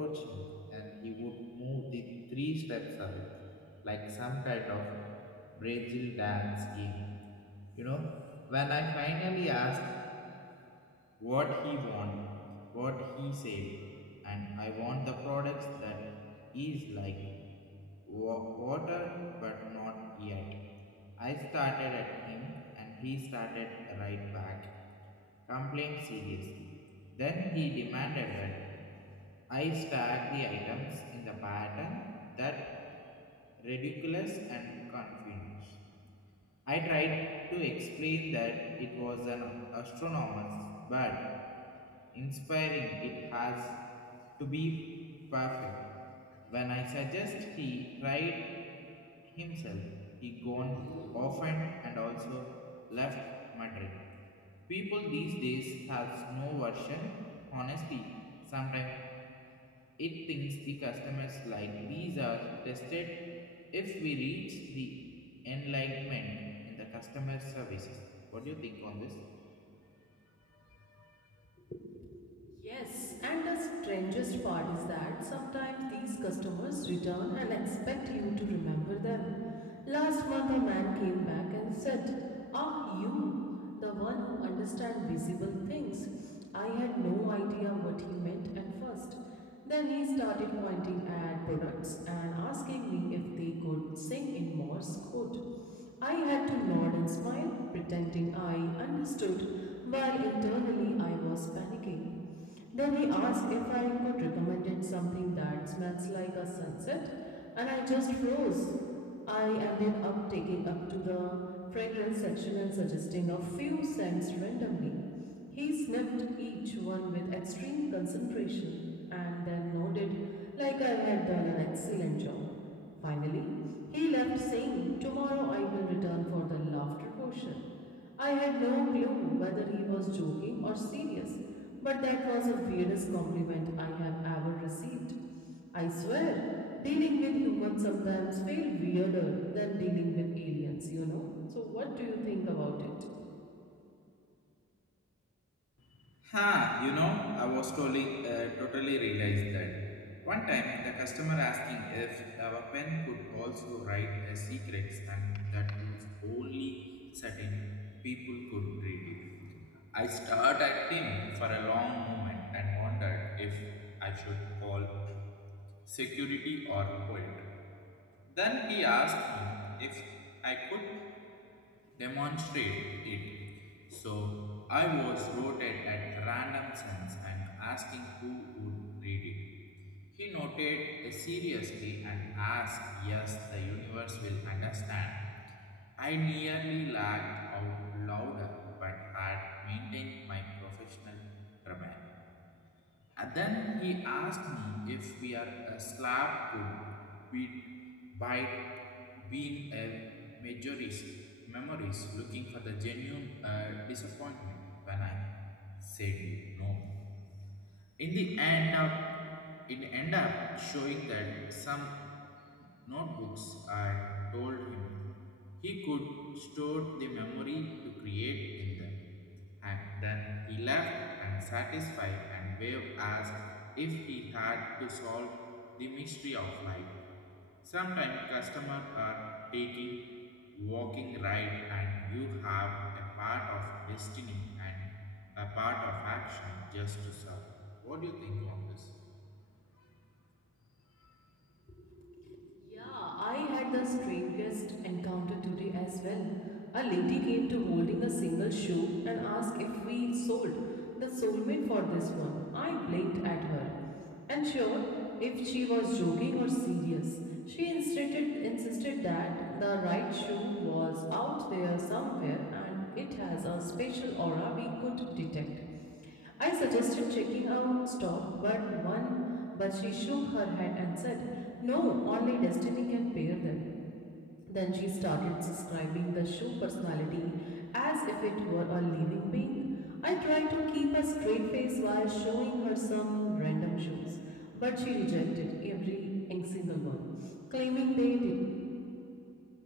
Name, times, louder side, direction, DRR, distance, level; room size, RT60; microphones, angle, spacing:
voice 1, 0.0-3.3 3.8-4.9 5.5-7.0 7.8-8.1 8.5-9.8 11.2-12.2 12.7-13.8 14.2-16.1 16.5-17.3 18.1-20.5 21.2-24.6 25.5-26.7 27.1-28.6 29.5-32.6 33.6-35.8 36.7-40.6 40.8-41.2 42.1-43.7 44.4-44.8 45.3-45.8 46.5-48.4 49.4-49.9 50.2-52.5 52.9-53.2 53.5-54.0 54.7-57.2 57.5-58.1 58.5-59.0 60.0-63.2 63.7-64.9 65.4-66.4 66.7-67.9 68.3-69.2 70.9-71.1 146.2-149.8 150.2-156.7 157.1-157.6 158.0-159.7 159.9-163.6 164.0-165.1 165.9-167.3 168.4-170.0 170.4-170.9 171.9-173.3 173.9-179.4 180.2-185.3 186.0-188.5 188.8-191.2 191.7-192.0 193.2-196.8 197.3-197.6 198.2-198.6 199.3-200.0 200.4-201.1 201.5-204.6 204.9-205.2 205.8-206.9 208.0-209.0 209.7-212.0 212.9-215.0 215.6-219.0 219.6-223.4 223.8-225.4 225.8-226.9 227.6-230.0 230.5-234.9 235.4-237.5 237.8-238.9 241.0-241.1, left 2 dB, 85° left, 1 dB, 1.9 m, -36 dB
voice 2, 71.7-72.2 72.4-73.6 73.8-77.6 77.9-79.3 79.9-82.0 82.5-83.4 83.8-85.9 86.5-89.0 89.6-95.3 96.0-102.1 102.7-107.0 107.5-108.7 109.3-111.4 111.7-114.9 115.5-116.1 116.4-118.8 119.1-120.1 120.6-122.4 123.0-123.5 123.9-127.6 128.2-131.2 131.8-135.0 135.7-136.4 136.8-141.3 141.5-142.9 241.8-244.5 244.8-246.3 246.7-253.7 254.3-254.8 255.2-257.0 257.5-265.4 266.0-269.2 269.5-273.6 274.5-279.5 280.0-284.1 284.4-287.1 287.5-288.3, equal, 40° left, 1 dB, 4.0 m, -33 dB
23.5 x 21.0 x 8.6 m, 2.8 s
head